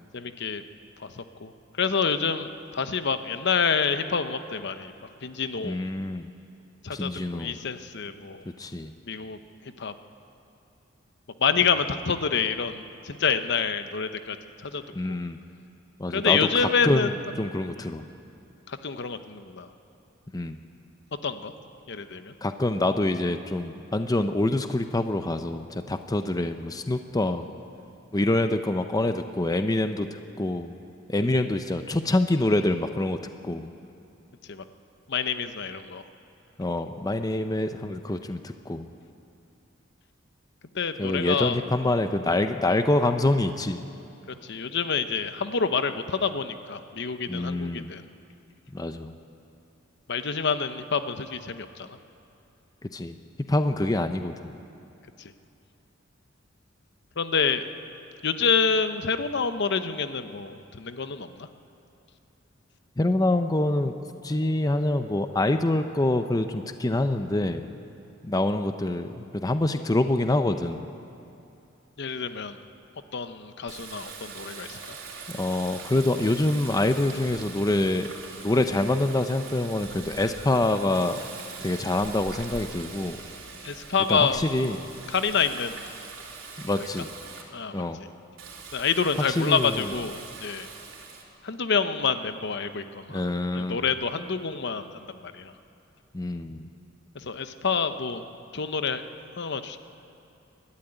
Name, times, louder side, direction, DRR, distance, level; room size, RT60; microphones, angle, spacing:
voice 1, 0.1-0.6 1.0-1.5 1.8-4.9 5.2-5.8 6.8-8.4 9.1-9.4 9.8-9.9 11.4-14.8 15.1-15.2 16.1-17.1 18.7-19.7 21.2-21.5 21.9-22.3 34.5-34.6 35.1-36.0 40.7-41.6 44.4-48.0 50.1-52.0 55.2-55.3 57.2-57.7 58.2-61.5 72.0-72.6 73.1-75.0 83.6-84.4 85.1-85.8 87.5-87.8 88.7-90.7 91.4-93.2 93.5-95.5 97.1-98.2 98.5-99.0 99.4-99.8, left 5 dB, 60° left, 10 dB, 0.9 m, -27 dB
voice 2, 5.6-6.3 6.9-7.5 8.6-8.9 15.0-15.4 16.0-17.1 17.4-18.1 20.3-20.6 22.4-27.5 28.1-30.7 31.1-33.2 33.4-33.7 36.6-38.9 41.0-43.8 47.3-47.9 48.7-49.1 52.9-53.2 53.5-54.3 63.0-63.9 64.2-67.7 68.2-70.9 75.3-78.1 78.4-81.2 81.6-83.2 84.1-84.8 86.6-87.1 87.7-88.0 89.3-89.9 93.1-93.8 96.1-96.7, left 2 dB, 20° left, 8 dB, 0.6 m, -26 dB
Water tap faucet, 73.7-87.4 88.4-91.2, right 4 dB, 85° right, 3.4 m, -42 dB
22.0 x 13.0 x 9.8 m, 2.7 s
head